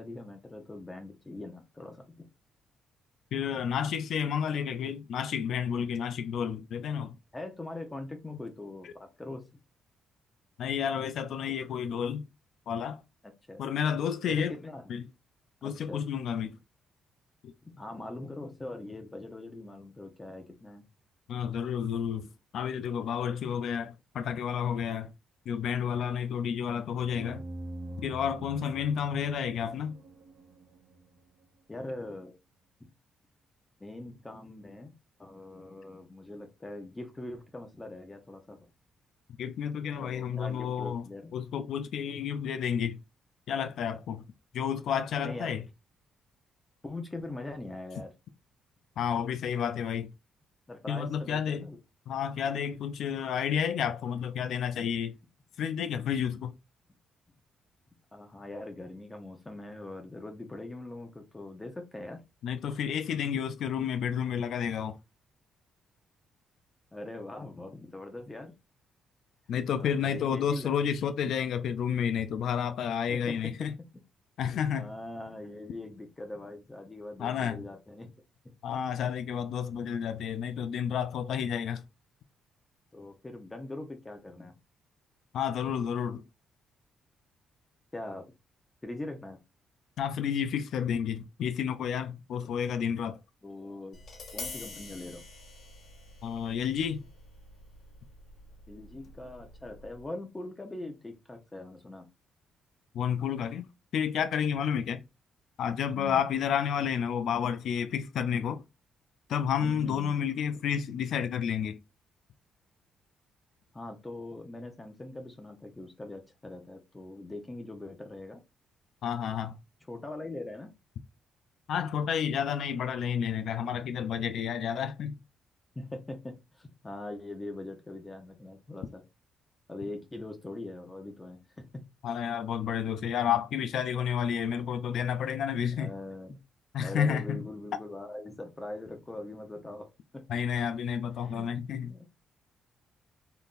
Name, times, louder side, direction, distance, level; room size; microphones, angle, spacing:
voice 1, 0.0-2.0 7.3-9.4 13.5-13.7 14.3-14.8 15.6-16.0 17.8-20.9 31.7-32.3 33.8-34.9 35.2-38.6 40.0-41.3 45.2-45.6 46.8-48.1 50.7-51.8 58.1-62.2 66.9-68.5 69.8-70.7 73.1-73.7 74.7-78.1 82.9-84.5 87.9-88.3 88.8-89.4 93.4-94.0 94.3-95.2 98.7-102.1 105.9-106.2 109.6-110.1 113.7-118.4 119.9-120.7 125.8-129.0 129.7-131.8 135.7-136.4 136.8-139.9 140.1-140.4 141.2-141.5 141.9-142.0, left 2 dB, 20° left, 0.7 m, -42 dB
voice 2, 3.3-7.1 8.8-8.9 10.6-12.2 12.7-13.0 13.6-14.6 14.9-15.0 15.6-16.6 21.3-25.1 25.5-27.4 28.0-30.0 39.4-41.1 41.3-43.0 43.5-44.2 44.5-45.6 49.0-50.1 50.9-51.7 52.1-55.1 55.6-56.5 62.4-65.0 69.5-73.7 74.4-74.9 77.2-77.6 78.6-81.8 85.3-86.2 90.0-93.2 96.2-97.0 102.9-103.7 103.9-105.0 105.6-108.6 109.3-111.8 119.0-119.6 121.7-125.2 132.0-135.9 136.7-137.4 140.3-141.9, left 8 dB, 70° left, 0.4 m, -31 dB
sound 1, 26.9-31.4, right 1 dB, 60° right, 0.6 m, -44 dB
Tap, 93.9-100.1, left 3 dB, 55° left, 1.8 m, -47 dB
3.7 x 2.5 x 2.4 m
cardioid pair, 90°, 0 cm